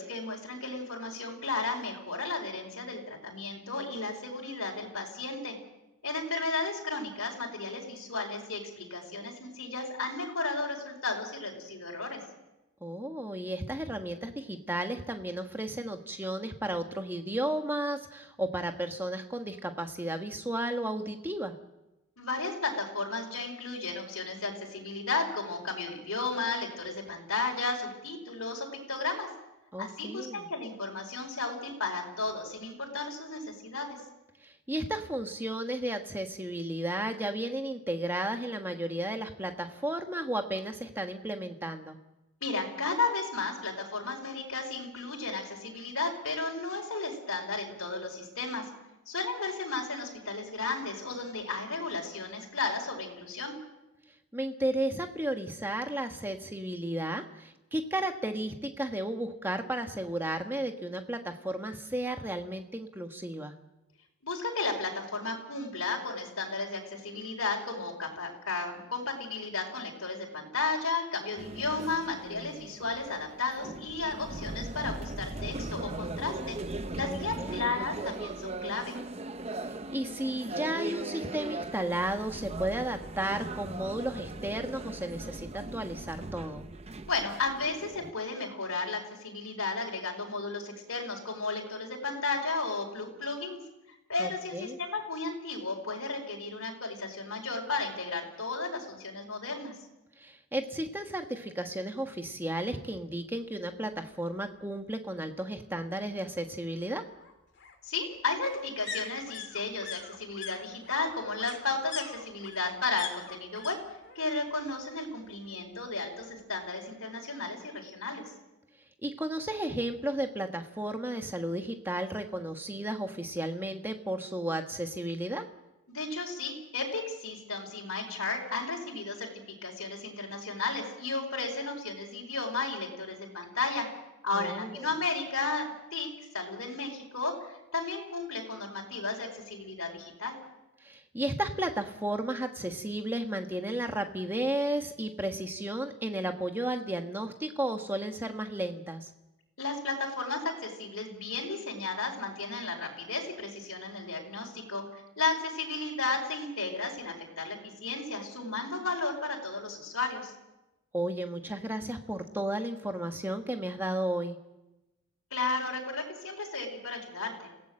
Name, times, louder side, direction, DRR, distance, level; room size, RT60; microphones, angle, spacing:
voice 1, 0.0-5.6 6.0-12.2 22.2-29.3 29.8-34.0 42.4-48.7 49.1-53.5 64.2-76.6 76.9-78.9 87.0-93.6 94.1-99.7 107.8-113.8 114.1-118.3 125.9-133.9 134.2-140.4 149.6-154.8 155.2-160.3 165.3-167.5, left 3 dB, 80° left, 0 dB, 4.7 m, -34 dB
voice 2, 12.8-21.5 29.7-30.5 34.4-42.0 54.3-63.5 77.0-77.7 79.6-86.7 94.2-94.8 100.2-107.0 119.0-125.5 134.3-134.8 140.8-149.1 160.9-164.4, right 1 dB, 10° right, 5 dB, 1.3 m, -33 dB
sound 1, 71.4-88.1, right 2 dB, 30° right, 0.7 m, -39 dB
sound 2, 102.9-103.0 103.3-103.4 103.7-104.7 106.0-113.8 114.0-114.6 114.9-115.9 116.2-116.3, left 7 dB, 50° left, 2.8 m, -44 dB
27.0 x 17.0 x 7.7 m, 0.98 s
head